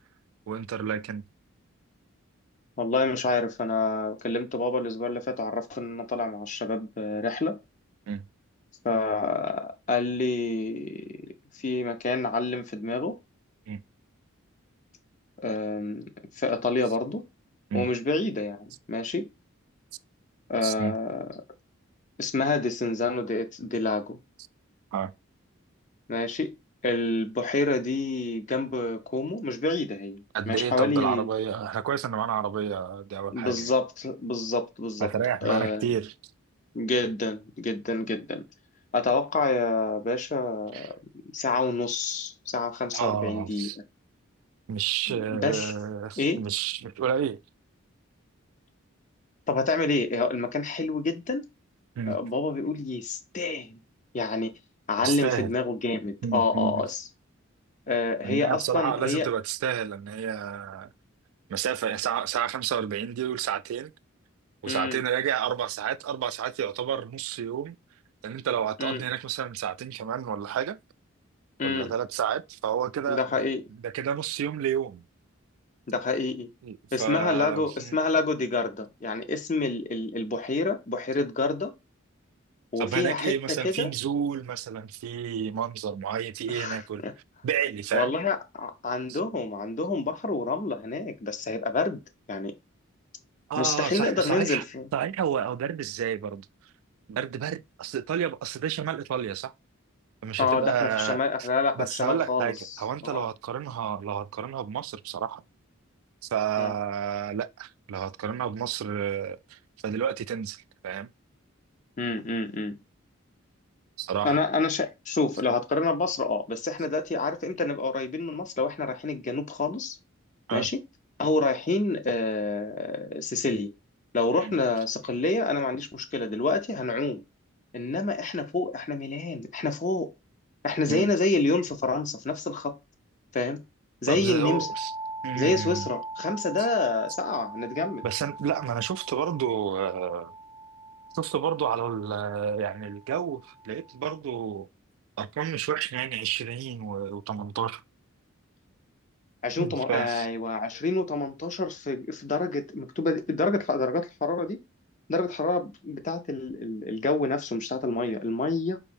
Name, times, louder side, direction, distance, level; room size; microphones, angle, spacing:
voice 1, 0.5-1.2 8.1-8.2 13.7-13.8 17.7-17.9 20.6-20.9 24.9-25.1 30.3-33.7 35.0-36.1 40.7-40.9 42.9-43.8 44.7-47.4 52.0-52.2 55.0-55.5 56.2-56.8 58.2-60.9 61.5-63.9 64.6-67.8 68.2-70.8 71.6-73.2 73.8-75.0 76.6-78.0 82.8-87.0 87.4-88.1 89.1-89.2 93.5-94.6 94.9-96.5 97.1-99.5 100.2-101.2 101.8-105.4 106.3-111.1 114.0-114.4 120.5-120.7 124.3-124.6 130.9-131.1 134.1-134.9 135.2-135.9 138.0-140.3 141.1-144.7 145.2-147.8 149.6-150.3, right 8 dB, 80° right, 0.3 m, -30 dB
voice 2, 2.8-7.6 8.8-11.3 11.6-13.2 15.4-16.1 16.4-17.2 17.7-19.3 20.5-21.3 22.2-24.2 26.1-26.5 26.8-30.2 30.5-31.3 33.3-35.1 35.4-35.9 36.7-38.4 38.9-40.9 41.3-43.7 45.1-45.7 46.2-46.4 49.5-51.5 52.1-53.8 54.1-54.5 54.9-57.0 57.9-59.3 64.7-65.0 68.8-69.0 71.6-71.9 73.1-73.6 75.9-76.5 76.9-81.7 82.7-83.9 86.5-87.1 87.9-92.0 92.3-92.5 93.6-94.8 100.4-102.5 103.1-103.3 106.6-106.7 112.0-112.8 114.2-120.0 120.5-120.8 121.2-123.7 124.1-127.2 127.7-130.1 130.6-132.8 133.3-133.6 134.0-134.7 135.3-138.0 149.4-154.6 155.1-158.8, left 3 dB, 35° left, 0.5 m, -28 dB
sound 1, 134.4-144.2, right 2 dB, 70° left, 0.9 m, -40 dB
5.0 x 2.7 x 3.4 m
head